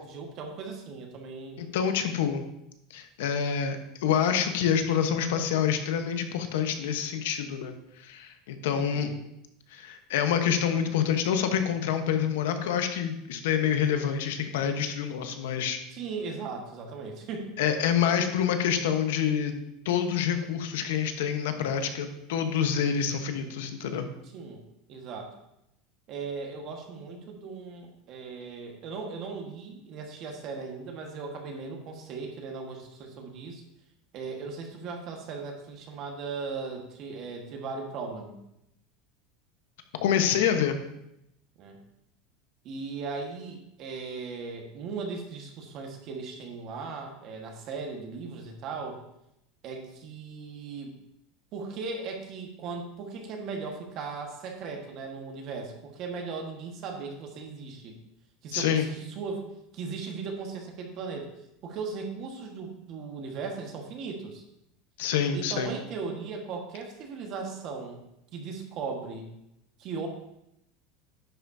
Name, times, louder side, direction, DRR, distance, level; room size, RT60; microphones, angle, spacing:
voice 1, 0.0-1.6 8.7-9.2 15.9-17.5 24.3-24.6 24.9-25.3 26.1-33.6 34.1-38.4 41.6-41.8 42.6-49.0 49.6-51.0 51.5-58.0 58.4-59.5 59.7-61.3 61.6-64.4 65.3-68.0 68.3-69.3 69.8-70.1, right 4 dB, 45° right, 2 dB, 1.5 m, -38 dB
voice 2, 1.6-2.4 2.9-9.1 9.7-15.8 17.6-19.5 19.8-24.1 40.0-40.8 58.5-58.9 65.0-65.7, left 8 dB, 85° left, 7 dB, 1.1 m, -27 dB
10.5 x 8.1 x 2.7 m, 0.82 s
supercardioid pair, 155°, 0 cm